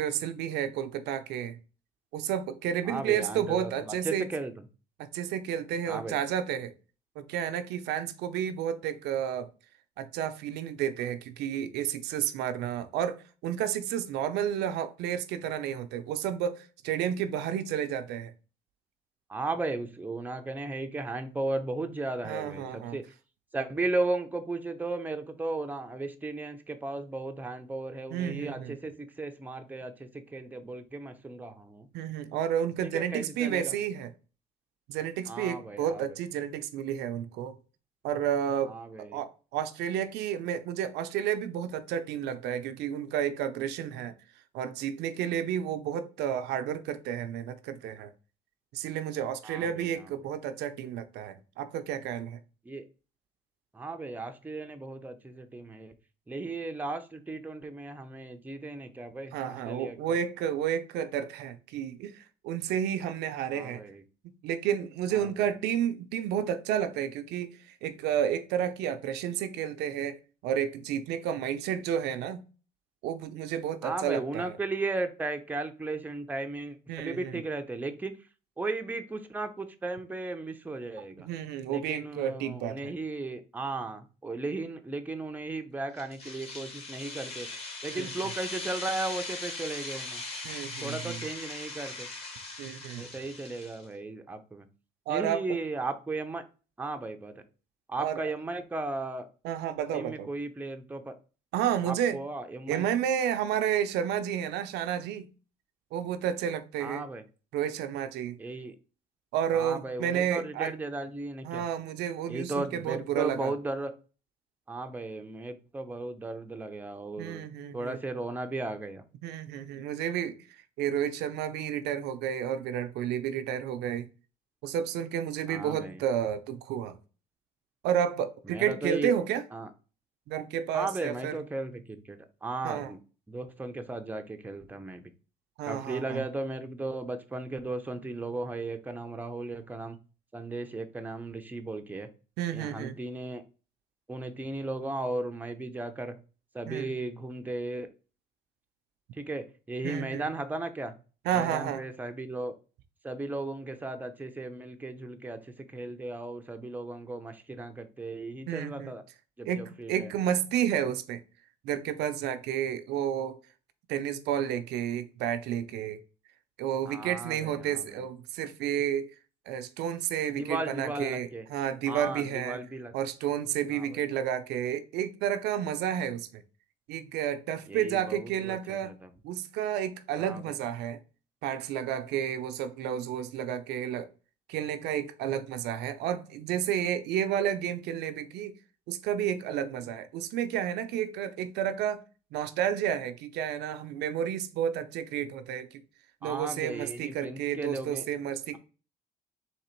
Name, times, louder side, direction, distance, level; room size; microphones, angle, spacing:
voice 1, 0.0-1.6 2.1-4.3 5.0-6.7 7.2-9.5 10.0-18.3 22.2-23.0 28.1-28.8 31.9-34.1 34.9-37.6 38.0-38.8 39.1-44.1 44.5-48.1 48.7-52.4 59.3-63.8 64.2-70.2 70.4-72.4 73.0-74.6 76.9-77.4 81.2-82.9 87.9-88.1 90.4-91.2 92.6-93.1 95.1-95.5 98.0-98.3 99.4-100.3 101.5-102.2 102.7-105.3 105.9-107.0 107.5-108.4 109.3-110.7 111.4-113.5 117.2-118.0 119.2-120.4 120.8-124.1 124.6-127.0 127.8-129.4 130.3-131.4 132.6-132.9 135.6-136.3 142.4-143.0 146.7-146.9 149.8-150.3 151.2-151.8 158.5-158.9 159.5-161.2 161.6-163.4 163.9-166.0 166.6-169.1 169.5-172.6 172.9-176.4 176.9-179.0 179.2-181.0 181.4-184.1 184.5-188.6 188.9-192.0 192.3-195.8 196.2-198.6, right 9 dB, 85° right, 0.5 m, -31 dB
voice 2, 2.8-4.5 5.9-6.2 19.3-23.0 23.5-28.9 29.2-31.9 32.9-33.7 35.3-36.0 38.7-39.2 49.4-50.0 52.7-52.8 53.7-55.9 56.3-60.2 63.5-64.0 65.1-65.3 73.8-78.1 78.6-81.3 81.7-87.5 87.8-90.2 90.8-92.1 93.0-94.7 95.1-96.4 96.8-97.3 97.9-99.3 99.9-101.1 101.8-102.8 106.8-107.2 108.4-108.7 109.5-111.6 112.3-113.9 114.7-117.4 117.7-119.0 125.5-126.0 128.5-129.1 129.5-129.7 130.7-132.2 132.4-133.0 133.3-135.1 135.7-140.0 140.3-142.1 142.5-143.4 144.1-146.1 146.5-147.9 149.2-150.9 151.3-152.5 153.0-155.4 155.7-159.0 159.4-160.1 166.9-167.8 170.4-171.4 171.9-172.9 173.7-174.0 177.7-179.1 180.2-180.4 196.2-198.0, right 2 dB, 10° right, 0.5 m, -36 dB
sound 1, 86.0-93.8, left 2 dB, 35° left, 2.0 m, -40 dB
3.9 x 2.9 x 4.3 m
cardioid pair, 110°, 17 cm